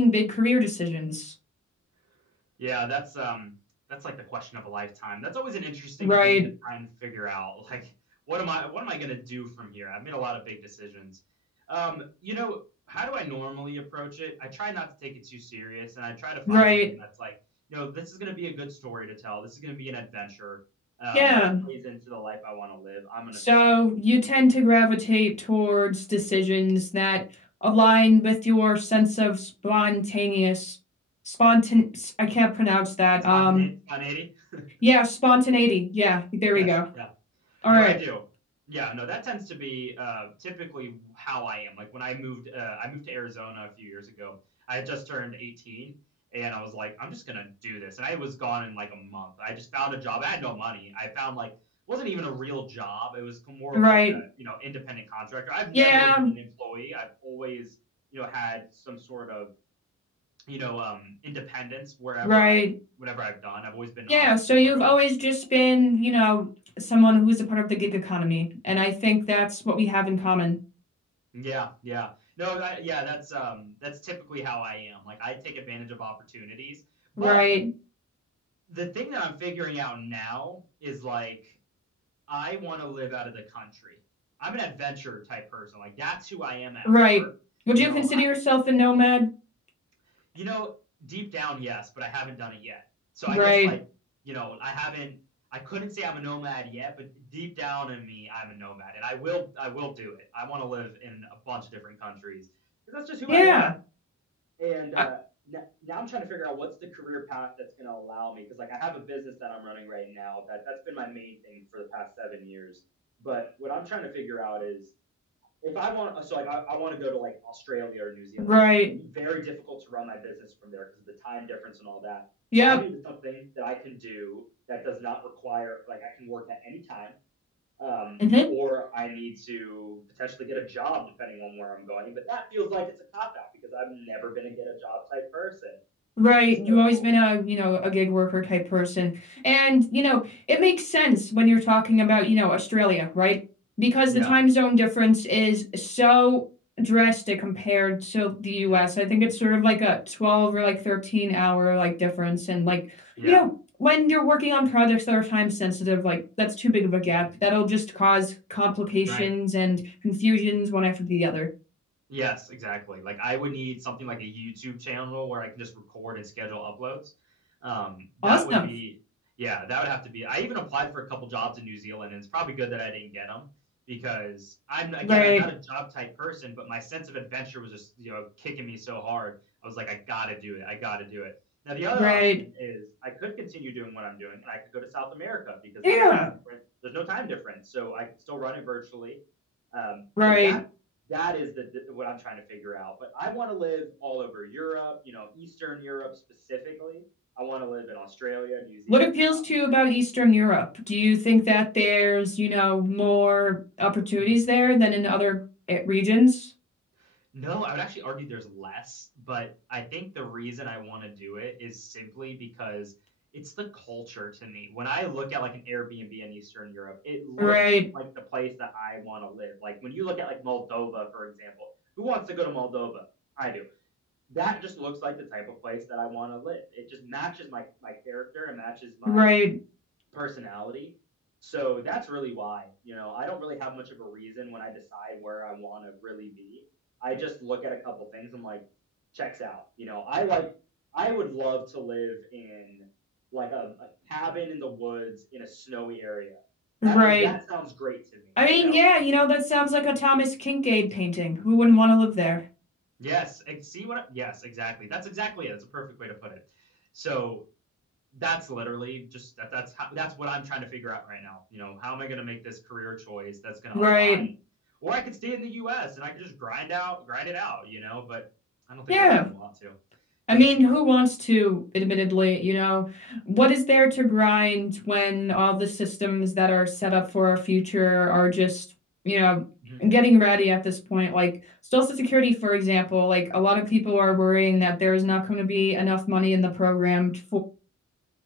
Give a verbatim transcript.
big career decisions. Yeah, that's um that's like the question of a lifetime. That's always an interesting thing to Right. try and figure out. Like, what am I what am I gonna do from here? I've made a lot of big decisions. Um, you know, how do I normally approach it? I try not to take it too serious, and I try to find something Right. that's like, you know, this is gonna be a good story to tell. This is gonna be an adventure um, that Yeah. plays into the life I want to live. I'm gonna stick with. So you tend to gravitate towards decisions that align with your sense of spontaneous spontan I can't pronounce that. Um, Spontaneity? Spontaneity? yeah, spontaneity. Yeah, there we Yes, go. yeah. All No, I right. do. Yeah, no, that tends to be uh, typically how I am. Like when I moved, uh, I moved to Arizona a few years ago. I had just turned eighteen, and I was like, I'm just gonna do this. And I was gone in like a month. I just found a job. I had no money. I found like it wasn't even a real job. It was more of like Right. a you know independent contractor. I've never been Yeah. an employee. I've always you know had some sort of you know um, independence wherever I Right. whatever I've done. I've always been an Yeah, so you've entrepreneur. always just been, you know, someone who's a part of the gig economy, and I think that's what we have in common. Yeah, yeah. No, that, yeah, that's um that's typically how I am. Like I take advantage of opportunities. But Right. the thing that I'm figuring out now is like I want to live out of the country. I'm an adventure type person. Like that's who I am at Right. heart. Would You you know, consider I yourself a nomad? you know, deep down yes, but I haven't done it yet. So I guess Right. like, you know, I haven't I couldn't say I'm a nomad yet, but deep down in me I'm a nomad and I will I will do it. I want to live in a bunch of different countries because that's just who I am. Yeah. And I uh, n- now I'm trying to figure out what's the career path that's going to allow me because like I have a business that I'm running right now that that's been my main thing for the past seven years. But what I'm trying to figure out is if I want, so like I, I want to go to like Australia or New Zealand. It's Right. very difficult to run my business from there because of the time difference and all that. So I Yep. need something that I can do that does not require like I can work at any time um, Mhm. or I need to potentially get a job depending on where I'm going. But that feels like it's a cop out because I've never been a get a job type person. Right. You've always been So a, you know, a gig worker type person. And, you know, it makes sense when you're talking about, you know, Australia, right? Because the yeah, time zone difference is so drastic compared to the U S. I think it's sort of like a twelve or like thirteen hour like difference. And like, you yeah, know, when you're working on projects that are time sensitive, like that's too big of a gap. That'll just cause right. complications and confusions one after the other. Yes, exactly. Like I would need something like a YouTube channel where I can just record and schedule uploads. Um, that would Awesome. be, yeah, that would have to be. I even applied for a couple jobs in New Zealand, and it's probably good that I didn't get them because I'm again, I'm not Right. a job type person, but my sense of adventure was just you know kicking me so hard. I was like, I gotta do it. I gotta do it. Now the other Right. option is I could continue doing what I'm doing, and I could go to South America because the time Yeah. difference, there's no time difference, so I can still run it virtually. Um, so Right. that that is the, the what I'm trying to figure out. But I want to live all over Europe, you know, Eastern Europe specifically. I want to live in Australia, New What Zealand. appeals to you about Eastern Europe? Do you think that there's, you know, more opportunities there than in other eh, regions? No, I would actually argue there's less, but I think the reason I want to do it is simply because it's the culture to me. When I look at like an Airbnb in Eastern Europe, it looks Right. like the place that I want to live. Like when you look at like Moldova, for example, who wants to go to Moldova? I do. That just looks like the type of place that I want to live. It just matches my my character and matches my Right. personality. So that's really why, you know, I don't really have much of a reason when I decide where I want to really be. I just look at a couple things. I'm like, checks out. You know, I like, I would love to live in like a, a cabin in the woods in a snowy area. That is, Right. that sounds great to me, I you mean, know? yeah, you know, that sounds like a Thomas Kincaid painting. Who wouldn't want to live there? Yes. ex- See what? I, yes, exactly. That's exactly it. That's a perfect way to put it. So that's literally just that that's how that's what I'm trying to figure out right now. You know, how am I going to make this career choice that's going to Right. align? Or I could stay in the U S and I could just grind out, grind it out, you know, but I don't think I really Yeah. want to. I mean, who wants to, admittedly, you know? What is there to grind when all the systems that are set up for our future are just, you know, Mhm. getting ready at this point? Like Social Security, for example, like a lot of people are worrying that there is not going to be enough money in the program to,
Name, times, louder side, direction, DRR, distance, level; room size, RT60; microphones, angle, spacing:
voice 1, 0.0-1.3 6.0-6.5 16.5-16.9 21.1-21.6 23.3-27.2 27.6-30.8 31.3-33.6 34.8-36.8 37.6-37.9 53.7-54.2 55.7-56.3 62.2-62.7 64.1-66.5 66.8-70.6 77.2-77.6 86.8-87.2 87.7-89.3 93.3-93.7 103.3-103.7 118.4-118.9 122.5-122.8 128.2-128.4 136.2-139.1 139.4-143.4 143.8-146.4 146.8-152.8 153.2-153.5 153.8-161.5 168.2-168.6 175.0-175.4 181.9-182.4 185.8-186.3 190.2-190.5 198.9-205.4 205.7-206.5 217.4-217.8 229.1-229.5 246.8-247.3 248.4-252.4 263.7-264.3 268.9-269.3 270.3-278.6 279.0-279.4 279.8-281.3 281.7-287.4, left 2 dB, 25° left, 2 dB, 0.8 m, -21 dB
voice 2, 2.6-3.5 4.0-7.9 8.3-11.1 11.7-12.6 12.9-16.6 17.2-17.3 17.7-20.6 21.0-23.6 33.3-34.6 36.5-36.7 36.9-37.1 37.7-38.2 38.7-44.3 44.7-45.9 46.3-51.5 51.9-57.7 58.1-59.5 60.5-62.6 63.0-64.3 64.6-64.9 71.3-72.1 72.4-76.8 77.1-77.5 78.7-81.5 82.3-83.9 84.4-87.3 87.7-88.2 90.3-90.7 91.1-92.8 93.2-93.8 94.2-95.1 95.5-102.4 102.9-103.7 104.6-105.2 105.5-107.5 107.8-112.7 113.2-114.8 115.6-118.5 118.9-120.3 120.6-120.8 121.2-122.2 122.5-124.4 124.7-127.1 127.8-128.2 128.5-135.7 136.6-137.1 144.1-144.3 148.7-148.8 153.2-153.4 159.1-159.3 162.1-167.0 167.6-168.9 169.4-173.5 173.9-179.3 179.6-181.3 181.6-182.2 182.6-186.6 186.8-189.1 189.7-190.6 191.1-196.1 196.5-197.0 197.4-199.9 204.3-204.4 207.0-212.9 213.4-217.5 217.9-218.0 218.3-221.7 222.0-223.0 223.4-223.6 224.3-229.3 230.1-230.9 231.4-236.6 237.0-238.6 239.1-240.5 240.9-242.8 243.3-246.4 246.8-248.2 248.5-248.8 253.0-256.4 256.9-257.4 258.1-264.3 264.8-268.2 268.7-269.7 270.3-270.7 279.7-279.8 284.0-284.2, right 4 dB, 60° right, -2 dB, 1.0 m, -34 dB
3.0 x 2.6 x 2.8 m, 0.28 s
wide cardioid pair, 125°, 30 cm